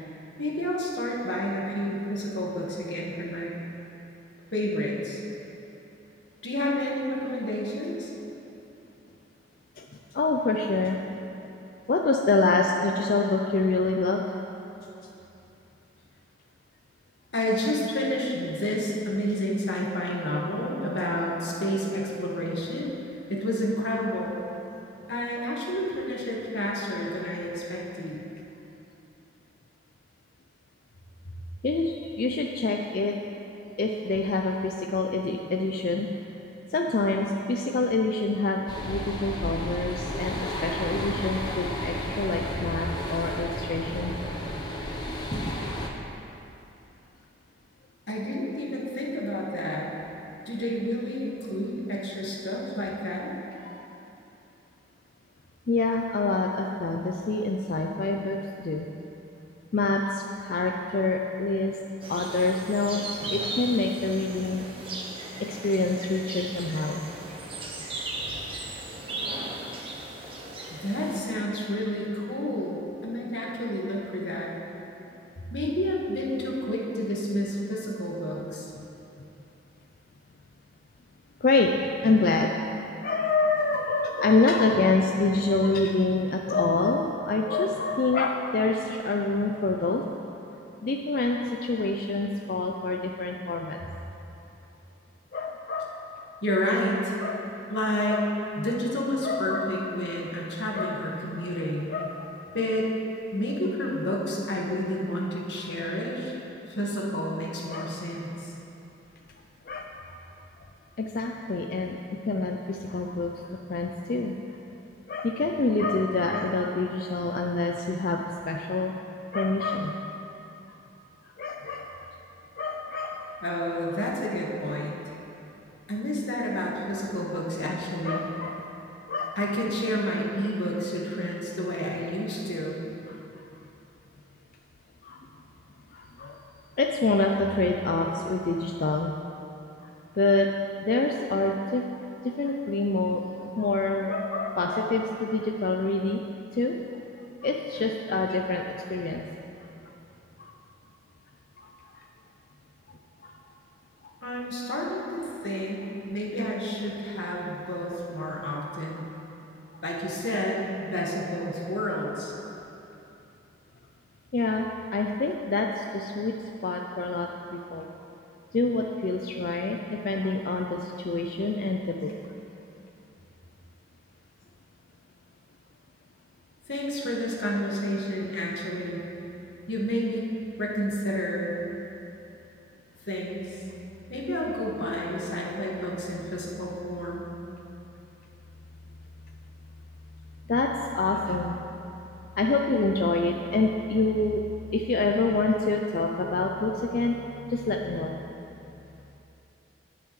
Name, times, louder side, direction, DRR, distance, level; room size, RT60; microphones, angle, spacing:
voice 1, 0.4-3.5 4.5-5.2 6.4-8.1 17.3-22.9 23.3-24.3 25.1-28.2 48.1-49.9 50.4-53.3 70.7-74.5 75.5-78.7 96.4-97.1 97.7-98.2 98.6-101.9 102.5-102.9 103.3-106.3 106.7-108.5 123.4-125.0 125.9-128.3 129.4-132.8 154.2-159.0 159.8-162.3 176.7-179.0 179.7-180.3 180.6-181.5 183.1-183.6 184.1-187.2, equal, 85° left, -3 dB, 1.7 m, -30 dB
voice 2, 10.1-11.0 11.9-14.2 31.6-33.1 33.8-36.1 36.7-44.1 53.6-53.8 55.7-58.9 59.7-61.8 62.1-64.7 65.4-67.0 81.4-81.7 82.0-90.0 90.8-93.8 95.3-96.0 97.2-97.4 98.1-98.3 99.2-99.7 100.0-100.1 100.7-100.9 101.3-101.4 101.9-102.3 107.7-107.9 109.7-109.9 111.0-112.0 112.2-114.3 115.1-118.9 119.3-119.9 121.4-122.1 122.6-123.3 128.0-128.7 129.1-129.4 133.1-133.4 135.0-135.2 135.9-136.4 136.8-139.1 140.1-140.5 140.8-146.2 146.5-146.7 147.2-149.2 150.4-150.5 151.6-152.0 153.2-153.3 164.3-166.3 166.6-167.9 168.5-172.1 190.5-191.6 192.4-194.4 194.7-198.2, left 3 dB, 55° left, 2 dB, 0.4 m, -27 dB
sound 1, 38.7-45.9, left 1 dB, 25° left, 0.9 m, -32 dB
sound 2, 62.0-71.2, right 2 dB, 30° right, 1.1 m, -37 dB
19.0 x 6.8 x 3.2 m, 2.9 s
head